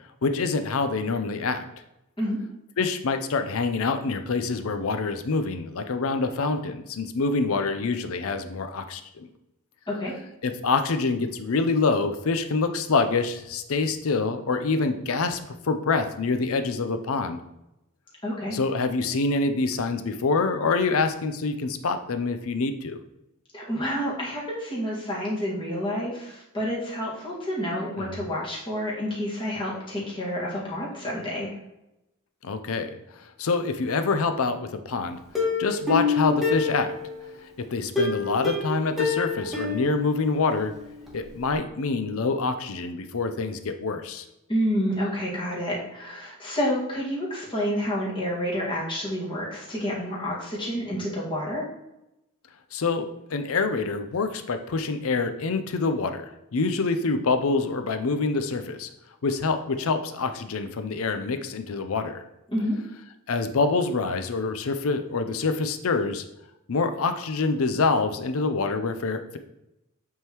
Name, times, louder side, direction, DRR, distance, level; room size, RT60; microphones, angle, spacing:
voice 1, 0.2-1.7 2.8-9.3 10.4-17.4 18.5-23.0 28.0-28.2 32.4-35.2 35.6-36.9 37.4-40.7 41.1-44.3 52.7-58.9 59.2-62.2 63.3-66.2 66.7-69.4, left 4 dB, 65° left, 8 dB, 0.6 m, -26 dB
voice 2, 18.2-18.6 23.5-31.5 44.5-51.6 62.5-62.8, equal, 25° left, -6 dB, 1.9 m, -29 dB
Plucked string instrument, 35.3-37.3 38.0-40.7 41.1-41.2 41.5-41.6, left 4 dB, ahead, 1.4 m, -27 dB
8.4 x 3.7 x 3.0 m, 0.89 s
head